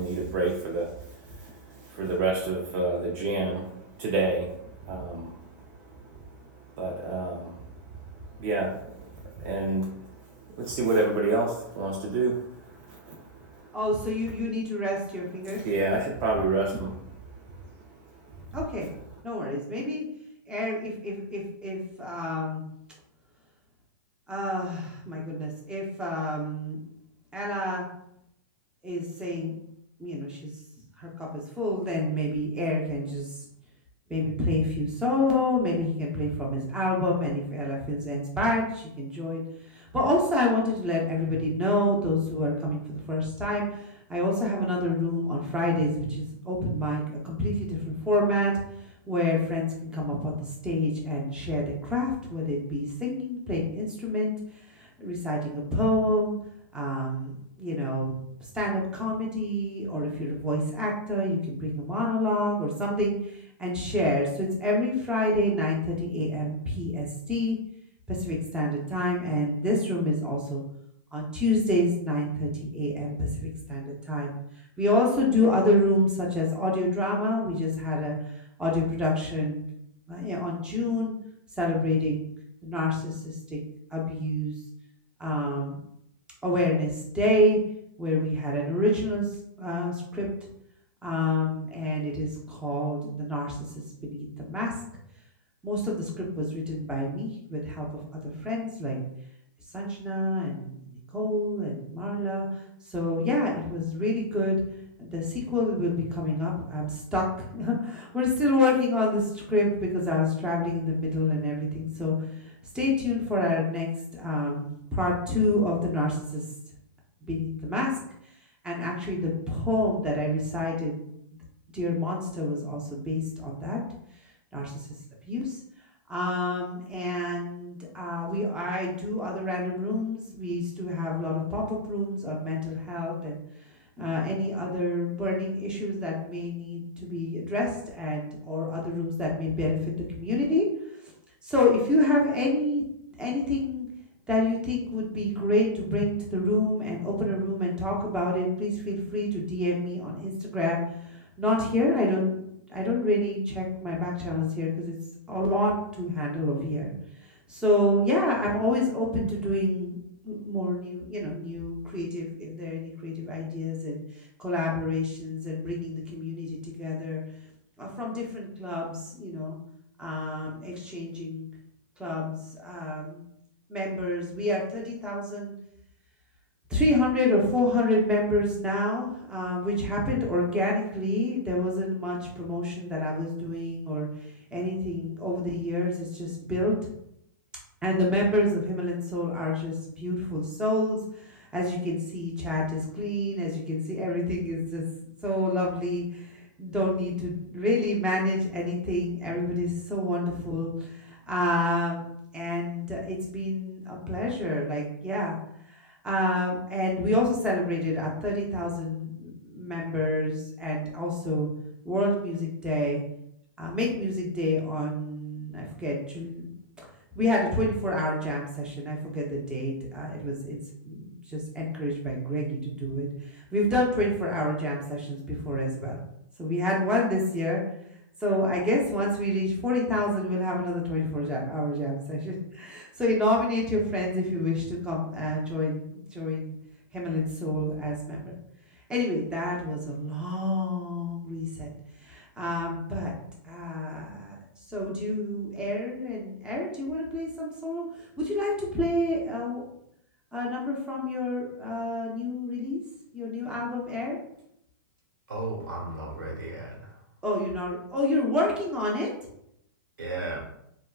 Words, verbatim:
need a break for the for the rest of uh, the jam today. Um, but um, yeah, and let's see what everybody else wants to do. Oh, so you, you need to rest your fingers? Yeah, I should probably rest them. Okay, no worries. Maybe if if if if um uh my goodness, if um Anna is saying, you know, she's her cup is full, then maybe Air can just maybe play a few solo, maybe he can play from his album, and if Ella feels inspired, she can join. But also I wanted to let everybody know, those who are coming for the first time, I also have another room on Fridays, which is open mic, a completely different format, where friends can come up on the stage and share their craft, whether it be singing, playing an instrument, reciting a poem, um, you know, stand-up comedy, or if you're a voice actor, you can bring a monologue or something and share. So it's every Friday, nine thirty a.m. P S T, Pacific Standard Time, and this room is also on Tuesdays, nine thirty a.m. Pacific Standard Time. We also do other rooms such as audio drama. We just had an audio production uh, yeah, on June celebrating narcissistic abuse um, Awareness Day, where we had an original uh, script, um, and it is called The Narcissist Beneath the Mask. Most of the script was written by me with help of other friends like Sanjna and Nicole and Marla. So yeah, it was really good. The sequel will be coming up. I'm stuck. We're still working on the script because I was traveling in the middle and everything. So stay tuned for our next um, part two of The Narcissist Beneath the Mask. And actually the poem that I recited, Dear Monster, was also based on that, narcissist abuse. Um, and uh, we I do other random rooms. We used to have a lot of pop-up rooms on mental health and uh, any other burning issues that may need to be addressed, and or other rooms that may benefit the community. So if you have any anything that you think would be great to bring to the room and open a room and talk about it, please feel free to D M me on Instagram. Not here, I don't I don't really check my back channels here because it's a lot to handle over here. So yeah, I'm always open to doing more new, you know, new creative, if there are any creative ideas and collaborations and bringing the community together uh, from different clubs, you know, um, exchanging clubs, um, members. We are thirty thousand three hundred or four hundred members now, uh, which happened organically. There wasn't much promotion that I was doing or anything over the years. It's just built. And the members of Himalayan Soul are just beautiful souls. As you can see, chat is clean. As you can see, everything is just so lovely. Don't need to really manage anything. Everybody is so wonderful. Um, and it's been a pleasure. Like, yeah. Um, and we also celebrated our thirty thousand members, and also World Music Day, uh, Make Music Day on, I forget, we had a twenty-four hour jam session. I forget the date. Uh, it was, it's just encouraged by Greggy to do it. We've done twenty-four hour jam sessions before as well. So we had one this year. So I guess once we reach forty thousand, we'll have another twenty-four hour jam session. So you nominate your friends if you wish to come uh, join join Himalayan Soul as member. Anyway, that was a long reset. Um, but uh, so do you, Aaron and Aaron, do you want to play some solo? Would you like to play uh, a number from your uh, new release, your new album, Aaron? Oh, I'm not ready yet. Oh, you're not. Oh, you're working on it? Yeah.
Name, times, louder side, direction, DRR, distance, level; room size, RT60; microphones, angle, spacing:
voice 1, 0.0-5.4 6.8-7.6 8.4-9.1 9.3-9.9 10.6-13.2 13.5-13.7 15.5-17.0, right 3 dB, 40° right, -2 dB, 0.5 m, -29 dB
voice 2, 13.7-15.6 18.5-18.9 19.2-20.1 20.5-22.6 24.3-26.8 27.3-27.9 28.8-29.5 30.0-30.5 31.0-33.3 34.1-39.4 39.7-48.5 49.1-54.3 54.7-56.4 56.7-58.1 58.5-63.2 63.6-67.6 68.1-70.6 71.1-74.3 74.8-78.1 78.6-79.6 80.1-81.1 81.6-82.3 82.6-83.6 83.9-84.5 85.2-85.8 86.4-87.6 88.0-89.3 89.6-90.3 91.0-94.7 95.6-99.0 99.7-100.8 101.1-102.5 102.9-104.6 105.0-112.1 112.7-116.4 117.2-117.9 118.6-121.0 121.7-123.8 124.5-124.8 125.3-125.6 126.1-133.4 134.0-140.7 141.4-142.8 143.2-143.9 144.3-150.8 151.4-152.4 152.7-155.0 155.3-156.9 157.5-160.0 160.2-164.0 164.4-167.2 167.8-169.6 170.0-171.5 172.0-173.2 173.7-175.5 176.7-184.1 184.5-186.7 187.8-191.0 191.3-194.8 195.2-196.2 196.6-202.0 202.3-205.4 206.0-211.5 211.8-213.0 213.6-216.5 217.2-223.1 223.5-226.0 226.4-227.6 228.2-236.5 236.9-238.3 238.9-241.7 242.1-243.2 243.4-244.3 244.7-247.9 248.2-249.6 250.3-252.8 253.1-254.2 257.2-259.1, left 1 dB, 10° right, -2 dB, 0.7 m, -28 dB
voice 3, 255.3-256.9 260.0-260.4, right 2 dB, 85° right, -2 dB, 1.2 m, -34 dB
3.5 x 2.2 x 2.3 m, 0.76 s
hypercardioid pair, 130°, 11 cm